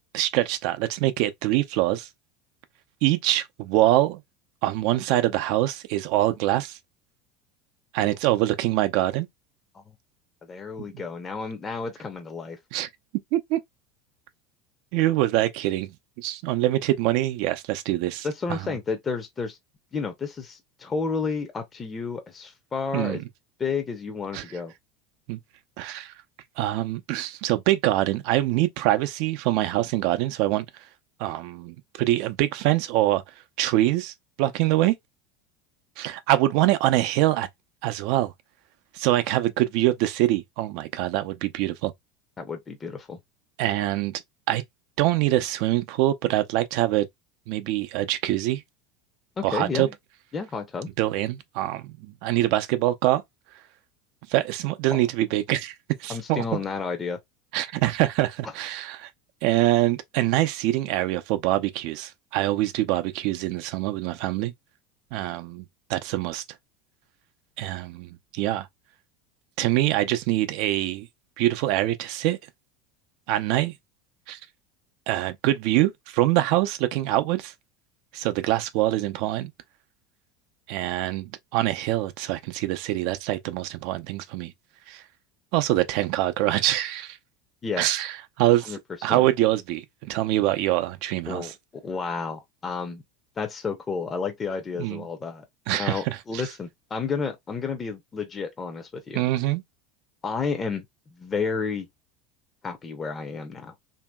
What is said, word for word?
stretch that. Let's make it three floors. Each wall on one side of the house is all glass, and it's overlooking my garden. Oh, there we go. Now I'm now it's coming to life. Who was I kidding? Unlimited money? Yes, let's do this. That's what I'm uh, saying. That there's there's you know, this is totally up to you as far mm. as big as you want it to go. Um, so big garden. I need privacy for my house and garden, so I want um pretty a big fence or trees blocking the way. I would want it on a hill at, as well, so I can have a good view of the city. Oh my God, that would be beautiful. That would be beautiful. And I don't need a swimming pool, but I'd like to have a maybe a jacuzzi okay, or hot yeah. tub. Yeah, hot tub built in. Um, I need a basketball court. It doesn't need to be big. I'm stealing that idea. And a nice seating area for barbecues. I always do barbecues in the summer with my family. Um, that's a must. Um, yeah. To me, I just need a beautiful area to sit at night. A good view from the house looking outwards. So the glass wall is important. And on a hill so I can see the city. That's like the most important things for me. Also the ten car garage. Yes. How's how would yours be? Tell me about your dream house. Oh, wow. Um that's so cool. I like the ideas mm. of all that. Now listen, I'm gonna I'm gonna be legit honest with you. Mm-hmm. I am very happy where I am now.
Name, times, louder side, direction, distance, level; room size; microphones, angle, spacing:
voice 1, 0.0-2.1 3.0-4.2 4.6-6.8 7.9-9.3 12.7-12.9 13.3-13.6 14.9-18.7 22.9-23.2 24.3-24.4 25.3-25.4 25.8-26.1 26.6-30.7 31.2-33.2 33.6-35.0 36.0-37.5 37.8-38.3 38.9-41.9 43.6-44.2 44.5-44.6 45.0-47.1 47.5-48.6 49.4-49.9 51.0-53.2 54.3-55.7 56.0-56.6 57.5-59.1 59.4-64.5 65.1-65.6 65.9-66.4 67.6-68.7 69.6-71.1 71.4-72.4 73.3-73.7 74.3-74.4 75.1-77.5 78.1-79.5 80.7-84.5 84.9-85.0 85.5-87.2 87.8-91.5 94.8-95.0 95.7-96.4 99.1-99.6, right 15 dB, 65° right, 0.4 m, -24 dB
voice 2, 10.4-12.6 18.2-19.6 19.9-23.2 23.6-24.7 42.4-43.2 49.4-49.9 50.3-50.9 54.9-55.0 56.1-57.2 87.6-88.0 88.6-88.8 89.1-89.2 91.3-91.5 91.8-93.0 93.4-95.4 95.7-99.2 100.2-100.8 101.2-101.9 102.6-103.7, left 5 dB, 25° left, 0.6 m, -31 dB
2.8 x 2.7 x 2.2 m
supercardioid pair, 100°, 0 cm